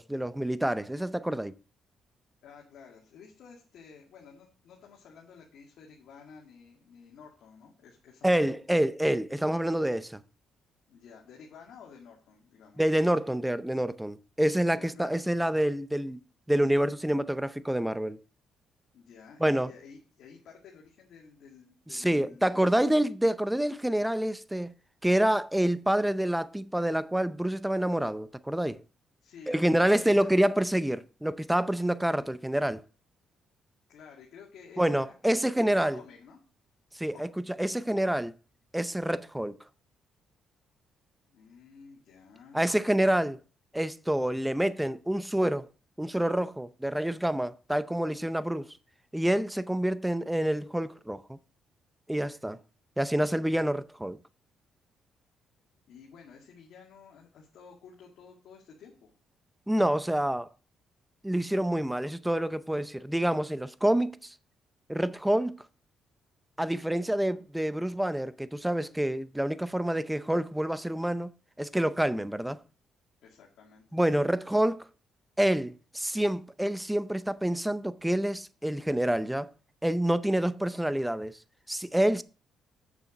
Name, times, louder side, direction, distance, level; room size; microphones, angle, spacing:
voice 1, 0.0-1.5 8.2-10.2 12.8-16.2 16.5-18.2 19.4-19.7 21.9-24.7 25.0-28.8 29.5-32.8 34.8-36.0 36.9-37.3 37.6-38.3 38.7-39.5 42.5-43.4 43.7-45.7 46.0-48.7 49.1-51.4 52.1-52.6 53.0-54.2 59.7-60.5 61.2-64.3 64.9-65.6 66.6-71.3 71.6-72.6 73.9-74.9 75.4-79.5 79.8-81.3 81.7-82.2, right 1 dB, 5° right, 0.6 m, -27 dB
voice 2, 2.4-8.5 10.9-12.8 14.7-15.3 18.9-22.9 29.2-30.3 33.9-36.4 37.1-37.4 41.3-42.6 55.9-59.1 59.7-60.0 73.2-74.0, left 6 dB, 80° left, 2.2 m, -52 dB
8.2 x 7.1 x 5.2 m
cardioid pair, 90°, 0 cm